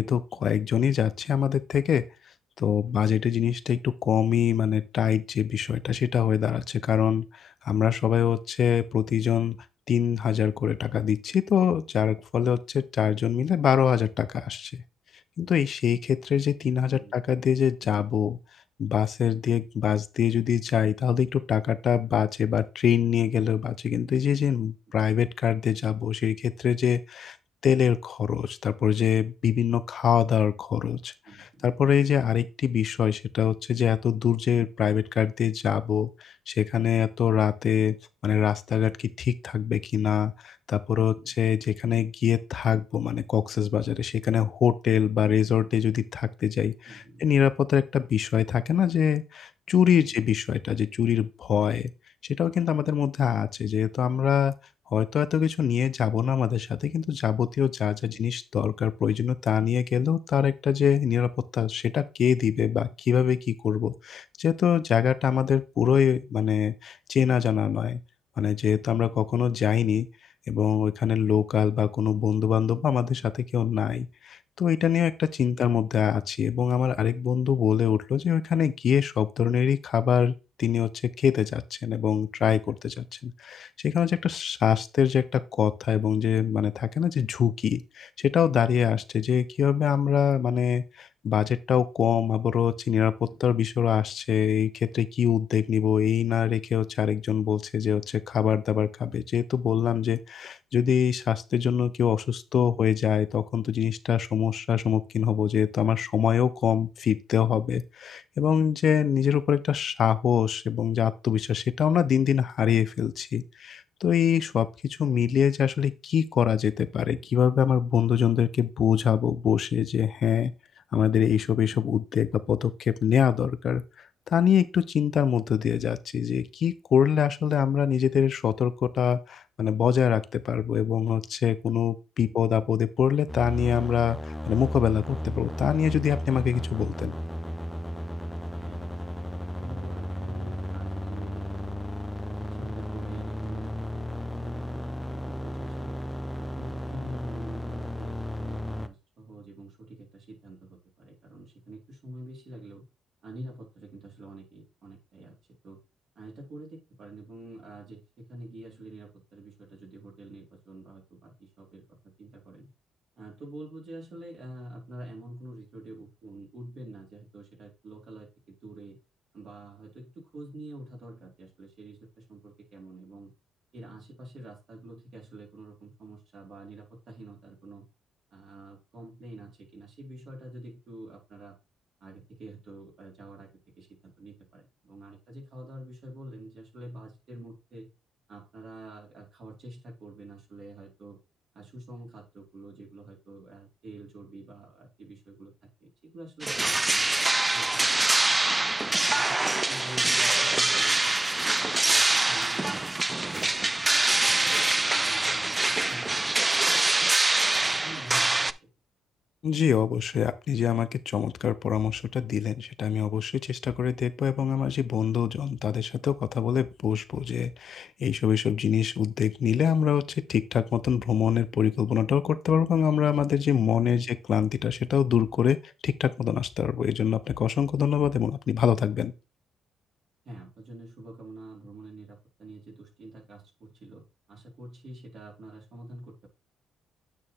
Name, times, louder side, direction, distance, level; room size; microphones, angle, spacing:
voice 1, 0.0-2.0 2.6-9.6 9.9-14.8 15.4-18.4 18.8-27.4 27.6-31.1 31.6-38.0 38.2-51.9 52.4-54.5 54.9-68.0 68.4-70.1 70.5-80.9 81.2-120.5 120.9-123.8 124.3-137.1 209.4-225.6 225.8-229.1, left 8 dB, 60° left, 0.6 m, -24 dB
voice 2, 31.2-31.7 41.1-41.3 46.9-47.3 49.9-50.2 58.0-58.3 69.1-69.2 75.4-75.7 86.4-86.7 93.3-93.6 102.6-102.9 117.0-117.3 132.3-132.4 138.5-141.8 142.3-146.0 146.4-152.8 153.2-155.4 155.6-155.8 156.2-162.7 163.2-169.0 169.3-173.3 173.7-177.9 178.3-181.6 182.0-183.5 183.8-187.9 188.3-191.2 191.5-197.1 197.5-201.1 201.5-207.1 207.6-208.7 223.9-224.2 230.2-236.3, right 1 dB, 55° right, 4.2 m, -46 dB
sound 1, 133.3-148.9, left 1 dB, 5° left, 0.7 m, -34 dB
metal clangs, 196.4-208.5, right 2 dB, 15° right, 0.4 m, -24 dB
8.9 x 4.3 x 3.6 m
cardioid pair, 90°, 0 cm